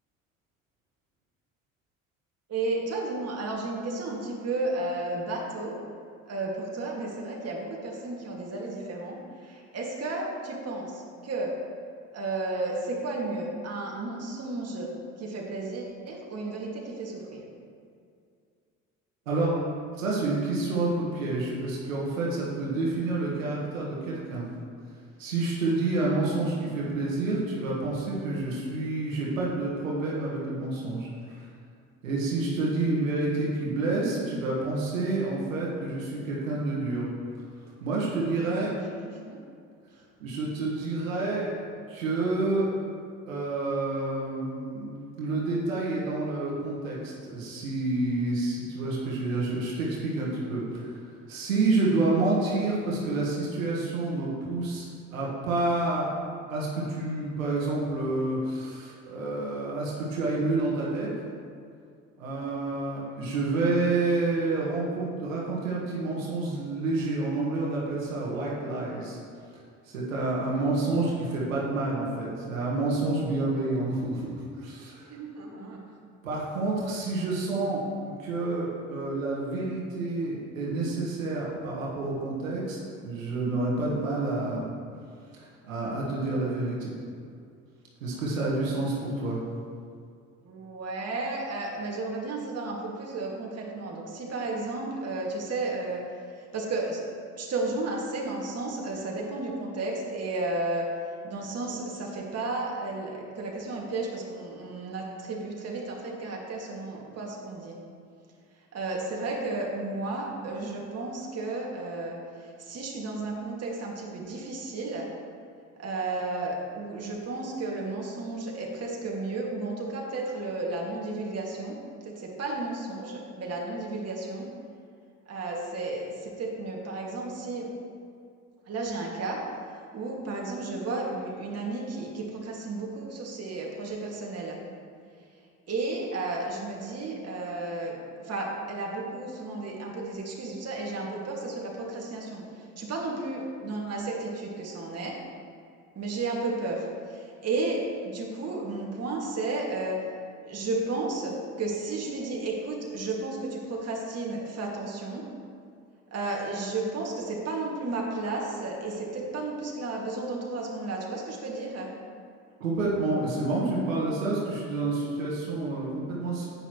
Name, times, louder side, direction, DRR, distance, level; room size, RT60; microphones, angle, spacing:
voice 1, 2.5-5.7 6.3-11.5 12.1-14.9 15.2-17.4 38.5-38.7 39.0-39.4 75.1-75.8 90.4-96.0 96.5-97.0 97.4-100.9 101.2-107.8 108.7-115.1 115.8-121.7 122.0-124.5 125.3-127.7 128.7-129.4 129.9-134.6 135.7-145.2 146.0-150.0 150.4-155.2 156.1-161.9, right 2 dB, 40° right, -2 dB, 2.1 m, -33 dB
voice 2, 19.2-19.5 20.0-24.5 25.2-31.5 32.0-37.1 37.8-38.7 40.2-41.5 41.9-42.7 43.3-44.9 45.2-51.0 51.3-54.9 55.1-56.1 56.5-61.1 62.2-69.2 69.8-75.1 76.2-82.8 83.0-84.8 85.3-86.9 88.0-89.4 162.6-166.5, right 2 dB, 85° right, -5 dB, 1.7 m, -29 dB
10.0 x 8.9 x 3.1 m, 2.3 s
hypercardioid pair, 60°, 39 cm